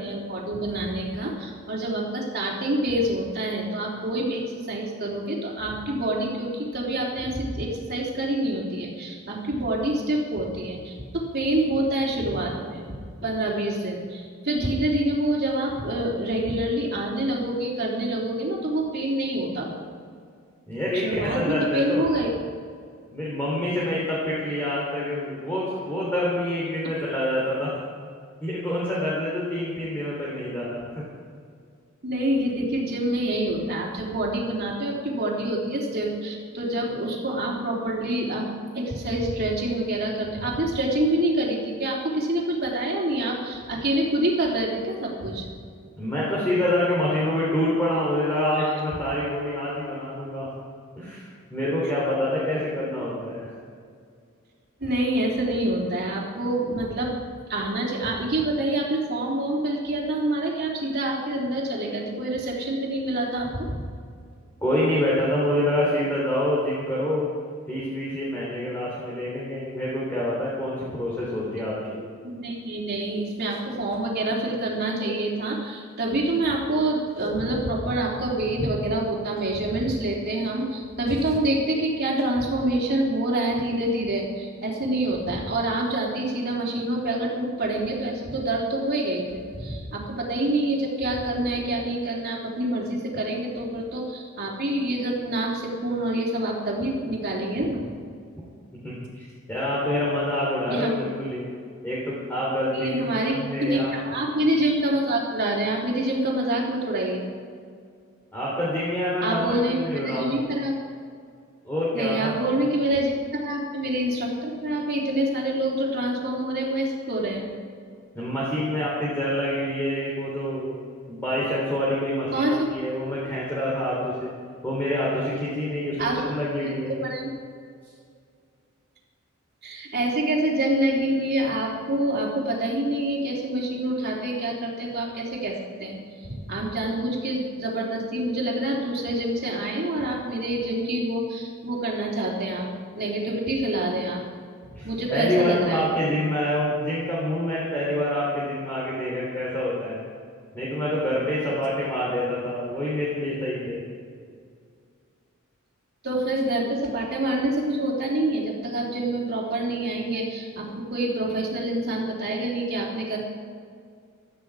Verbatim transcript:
अलग बॉडी बनाने का। और जब आपका स्टार्टिंग फेज़ होता है तो आप कोई भी एक्सरसाइज़ करोगे तो आपकी बॉडी, क्योंकि कभी आपने ऐसी एक्सरसाइज़ करी नहीं होती है, आपकी बॉडी स्टिफ होती है, तो पेन होता है शुरुआत में पंद्रह बीस दिन। फिर धीरे-धीरे वो जब आप अ, रेगुलरली आने लगोगे, करने लगोगे ना, तो वो पेन नहीं होता। यार ये कैसा शुरुआत में तो दर्द है? पेन तो होगा ही। मेरी मम्मी से मैं इतना पिट लिया आज तक, वो वो दर्द भी एक दिन में चला जाता था। ये कौन-सा दर्द है जो तीन तीन दिनों तक नहीं जाता? नहीं, ये देखिए जिम में यही होता है। आप जब बॉडी बनाते हो, आपकी बॉडी होती है स्टिफ, तो जब उसको आप प्रॉपर्ली आप एक्सरसाइज स्ट्रेचिंग वगैरह करते हो। आपने स्ट्रेचिंग भी नहीं करी थी क्या? आपको किसी ने कुछ बताया नहीं? आप अकेले खुद ही कर रहे थे क्या सब कुछ? मैं तो सीधा जाके मशीनों में डूब पड़ा, मुझे लगा आज तो मैं सारी बॉडी आज ही बना दूँगा। मेरे को क्या पता था कैसे करना होता है। नहीं, ऐसा नहीं होता है। आपको मतलब आना चाहिए। आप ये बताइए, आपने फॉर्म वॉर्म फिल किया था हमारा, कि आप सीधा आके अंदर चले गए थे? कोई रिसेप्शन पे नहीं मिला था आपको? कोई नहीं बैठा था, मुझे लगा सीधा जाओ जिम करो, फीस-वीस ये महीने के लास्ट में देंगे। मेरे को क्या पता है कौन-सी प्रोसेस होती है आपकी। नहीं नहीं, इसमें आपको फॉर्म वगैरह फिल करना चाहिए था। तभी तो मैं आपको अ, मतलब प्रॉपर आपका वेट वगैरह होता, मेजरमेंट्स लेते हैं हम। तभी तो हम देखते हैं कि क्या ट्रांसफॉर्मेशन हो रहा है धीरे धीरे। ऐसे नहीं होता है। और आप जाते ही सीधा मशीनों पे अगर टूट पड़ेंगे तो ऐसे तो दर्द तो हो ही गई थे। आपको पता ही नहीं है जब क्या करना है क्या नहीं करना है। आप अपनी मर्जी से करेंगे तो फिर तो आप ही ये सब नाक से खून और ये सब आप तभी निकालेंगे ना। यार आप तो मेरा मज़ाक उड़ा ये रहे हो हम बिल्कुल ही। एक तो आप गलती ये हमारी से नहीं, आप आप मेरे जिम का मजाक उड़ा रहे हैं। आप मेरी जिम का मजाक मत उड़ाइए। आपका जिम यार मैं आप बोल मज़ाक रहे हैं क्यों कि ले रहा मेरा हूँ? जिम खराब। और क्या? नहीं, आप बोल रहे हैं कि मेरा जिम खराब है, मेरे इंस्ट्रक्टर खराब है, इतने सारे लोग जो ट्रांसफॉर्म हो रहे हैं वो ऐसे हो रहे हैं। मशीन में आपकी जल लगी हुई है, एक वो जो बाइसेप्स वाली कोई मशीन कौन सी? होती है वो मैं खींच रहा था हाथों से, वो मेरे हाथों से खींची नहीं, उसमें आप जल लगी हुई है। ऐसे बड़े ऐसे कैसे जंग लगी हुई है? आपको आपको पता ही नहीं है कैसे मशीन उठाते हैं क्या करते हैं, तो आप कैसे कह सकते हैं? आप जानबूझ के जबरदस्ती, मुझे लग रहा है आप दूसरे जिम से आए हैं और आप मेरे जिम की वो वो करना चाहते हैं। आप नेगेटिविटी फैला रहे हैं आप। मुझे तो पहली ऐसा बार लग तो मैं रहा है। आपके जिम में आया हूँ, जिम का मुंह मैंने पहली बार आपके जिम में आके देखा कैसा होता है। नहीं तो मैं तो घर पे ही सपाटे मार देता था, वही मेरे लिए सही थे। तो फिर घर पे सपाटे मारने से कुछ होता नहीं है। जब तक आप जिम में प्रॉपर नहीं आएंगे, आपको कोई प्रोफेशनल इंसान बताएगा नहीं कि आपने कर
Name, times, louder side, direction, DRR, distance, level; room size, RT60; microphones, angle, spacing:
voice 1, 0.0-19.9 20.9-22.3 32.0-45.5 48.6-48.7 54.8-57.2 57.5-63.8 71.8-71.9 72.2-97.9 100.7-100.9 102.7-107.3 109.2-110.7 111.9-117.5 122.3-122.7 126.0-126.2 127.0-127.3 129.6-142.7 143.0-144.2 144.8-145.8 156.0-163.2, right 1 dB, 50° right, -2 dB, 3.5 m, -26 dB
voice 2, 20.7-22.2 23.1-27.8 28.4-31.0 46.0-50.5 51.0-53.5 64.6-67.3 67.7-72.0 98.8-101.4 101.8-103.9 108.3-110.4 111.7-112.4 118.2-120.7 121.1-124.3 124.6-126.9 144.8-150.0 150.5-153.8, left 1 dB, 10° left, -6 dB, 3.7 m, -26 dB
17.0 x 13.5 x 4.9 m, 2.1 s
head